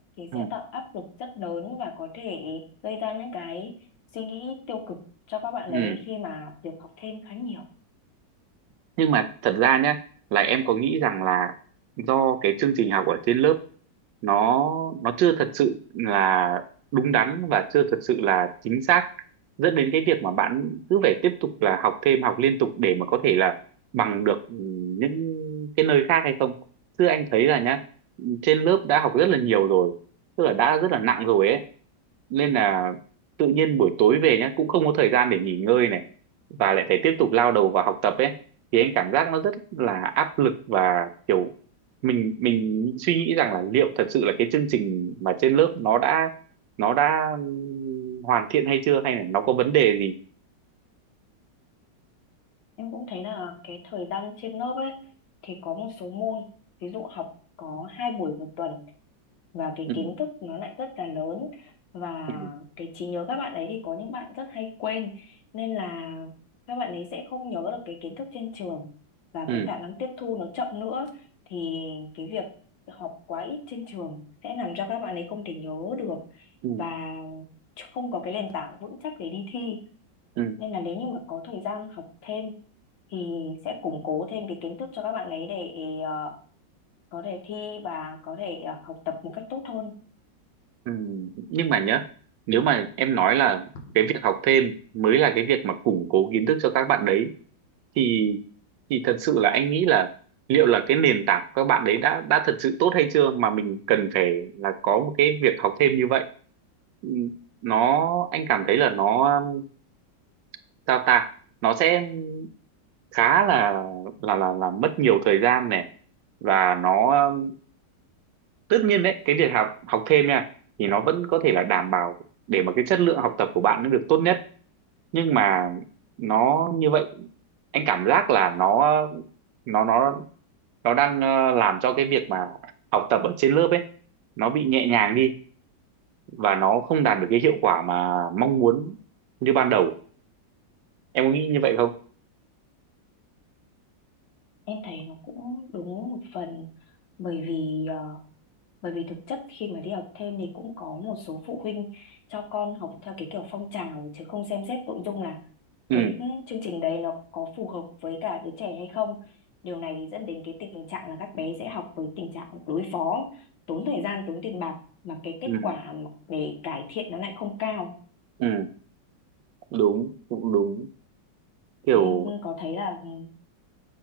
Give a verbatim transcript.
thì sẽ Ừ. tạo áp lực rất lớn và có thể gây ra những cái suy nghĩ tiêu cực cho các bạn Ừ. ấy khi mà việc học thêm khá nhiều. Nhưng mà thật ra nhé, là em có nghĩ rằng là do cái chương trình học ở trên lớp nó nó chưa thật sự là đúng đắn và chưa thật sự là chính xác, dẫn đến cái việc mà bạn cứ phải tiếp tục là học thêm, học liên tục để mà có thể là bằng được ừ, những cái nơi khác hay không? Chứ anh thấy là nhá, trên lớp đã học rất là nhiều rồi, tức là đã rất là nặng rồi ấy, nên là tự nhiên buổi tối về nhá cũng không có thời gian để nghỉ ngơi này, và lại phải tiếp tục lao đầu vào học tập ấy, thì anh cảm giác nó rất là áp lực, và kiểu mình mình suy nghĩ rằng là liệu thật sự là cái chương trình mà trên lớp nó đã nó đã hoàn thiện hay chưa, hay là nó có vấn đề gì. Em cũng thấy là cái thời gian trên lớp ấy thì có một số môn, ví dụ học có hai buổi một tuần và cái Ừ. kiến thức nó lại rất là lớn, và Ừ. cái trí nhớ các bạn ấy thì có những bạn rất hay quên, nên là các bạn ấy sẽ không nhớ được cái kiến thức trên trường, và cái Ừ. khả năng tiếp thu nó chậm nữa, thì cái việc học quá ít trên trường sẽ làm cho các bạn ấy không thể nhớ được Ừ. và không có cái nền tảng vững chắc để đi thi. Ừ. Nên là nếu như mà có thời gian học thêm thì sẽ củng cố thêm cái kiến thức cho các bạn ấy để ờ, có thể thi và có thể ờ, học tập một cách tốt hơn. Ừ. Nhưng mà nhá, nếu mà em nói là cái việc học thêm mới là cái việc mà củng cố kiến thức cho các bạn đấy, thì thì thật sự là anh nghĩ là liệu là cái nền tảng của các bạn đấy đã đã thật sự tốt hay chưa mà mình cần phải là có một cái việc học thêm như vậy. Ừ, nó anh cảm thấy là nó sao ta, nó sẽ khá là là là là mất nhiều thời gian này, và nó tất nhiên đấy, cái việc học học thêm nha thì nó vẫn có thể là đảm bảo để mà cái chất lượng học tập của bạn nó được tốt nhất, nhưng mà nó như vậy anh cảm giác là nó nó nó nó đang ờ, làm cho cái việc mà học tập ở trên lớp ấy nó bị nhẹ nhàng đi, và nó không đạt được cái hiệu quả mà mong muốn như ban đầu. Em có nghĩ như vậy không? Em thấy nó cũng đúng một phần, bởi vì ờ, bởi vì thực chất khi mà đi học thêm thì cũng có một số phụ huynh cho con học theo cái kiểu phong trào, chứ không xem xét nội dung là Ừ. cái chương trình đấy nó có phù hợp với cả đứa trẻ hay không. Điều này thì dẫn đến cái tình trạng là các bé sẽ học với tình trạng đối phó, tốn thời gian tốn tiền bạc, mà cái kết Ừ. quả để cải thiện nó lại không cao. Ừ. Đúng, cũng đúng, Thì kiểu em có thấy là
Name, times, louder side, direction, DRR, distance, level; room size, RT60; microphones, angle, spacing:
voice 1, 0.2-1.0 1.4-3.7 4.1-5.0 5.3-7.6 52.8-54.9 55.4-56.5 56.8-57.2 57.6-58.8 59.5-66.3 66.7-68.9 69.3-71.1 71.5-72.4 72.9-76.5 76.8-77.5 77.8-79.8 80.6-82.5 83.1-86.3 87.1-89.9 144.7-146.7 147.2-148.2 148.8-155.4 155.9-159.2 159.6-163.4 163.7-164.7 165.0-167.9 171.9-173.3, left 5 dB, 85° left, 4 dB, 1.9 m, -33 dB
voice 2, 9.0-10.0 10.3-11.5 12.0-13.6 14.2-16.6 16.9-19.1 19.6-23.5 23.9-26.6 27.0-27.8 28.2-29.9 30.4-31.6 32.3-33.0 33.4-36.0 36.6-38.3 38.7-41.5 42.0-46.3 46.8-50.1 59.9-60.1 62.3-62.5 69.5-69.7 76.6-76.8 80.4-80.6 90.9-92.0 92.5-93.7 93.9-97.3 98.0-98.4 98.9-100.1 100.5-106.2 107.0-107.3 107.6-109.6 110.9-111.3 111.6-112.5 113.1-115.8 116.4-117.5 118.7-120.4 120.8-122.1 122.5-124.4 125.1-125.8 126.2-127.3 127.7-129.2 129.7-130.2 130.8-133.8 134.4-135.3 136.4-139.0 139.4-139.9 141.1-141.9 155.9-156.1 165.5-165.7 168.4-168.7 169.7-170.9 171.9-172.3, right 10 dB, 80° right, 11 dB, 1.2 m, -22 dB
7.0 x 2.9 x 5.8 m, 0.43 s
omnidirectional pair, 2.0 m